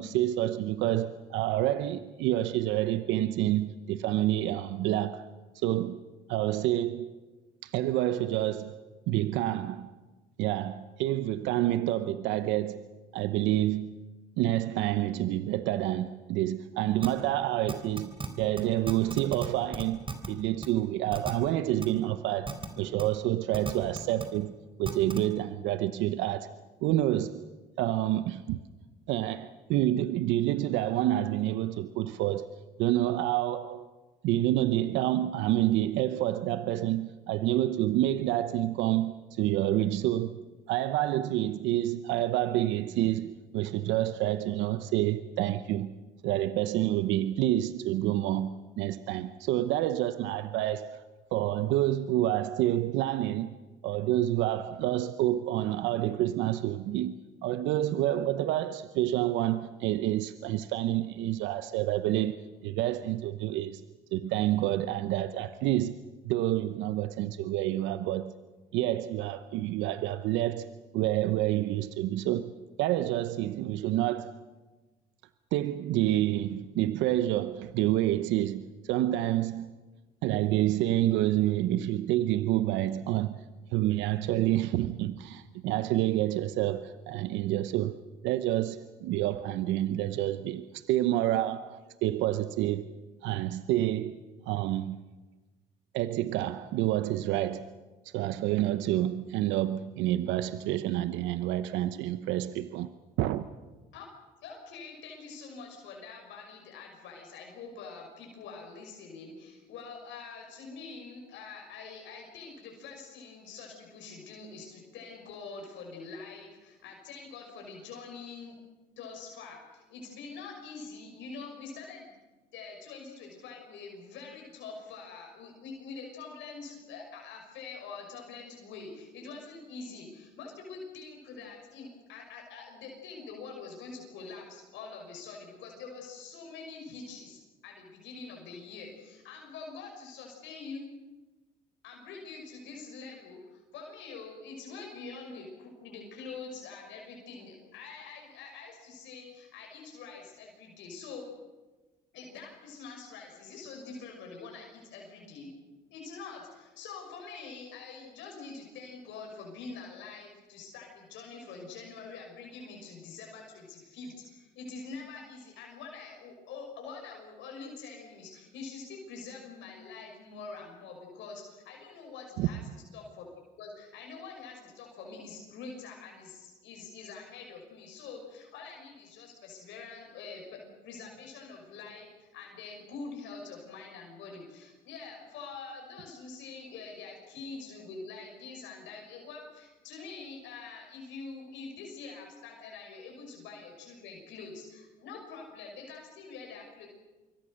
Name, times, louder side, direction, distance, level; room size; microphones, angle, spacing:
voice 1, 0.0-5.2 5.6-6.0 6.3-7.1 7.6-8.8 9.1-9.9 10.4-12.9 13.1-14.0 14.4-24.5 24.8-26.5 26.8-27.5 27.8-28.6 29.1-32.5 32.8-33.8 34.2-40.4 40.7-45.9 46.2-51.0 51.3-53.6 53.8-57.1 57.4-62.4 62.6-63.8 64.1-66.0 66.2-68.3 68.7-72.5 72.8-74.4 75.5-79.7 80.2-83.4 83.7-88.0 88.2-92.9 93.2-94.2 94.5-95.0 95.9-97.7 98.0-102.9 103.2-103.4 172.4-172.5, right 14 dB, 80° right, 0.9 m, -28 dB
sound 1, 17.0-17.1 17.7-18.3 18.6-18.7 18.9-19.5 19.7-20.3 20.6-20.7 21.1-21.3 21.8-21.9 22.5-22.7 23.0-23.1 23.5-24.2 24.9-25.2, right 3 dB, 25° right, 4.1 m, -34 dB
voice 2, 104.4-118.6 119.0-122.2 122.5-140.8 141.8-151.3 152.1-155.5 155.9-173.3 173.6-196.9, left 4 dB, 75° left, 6.2 m, -45 dB
25.5 x 23.5 x 6.5 m
supercardioid pair, 60°, 19 cm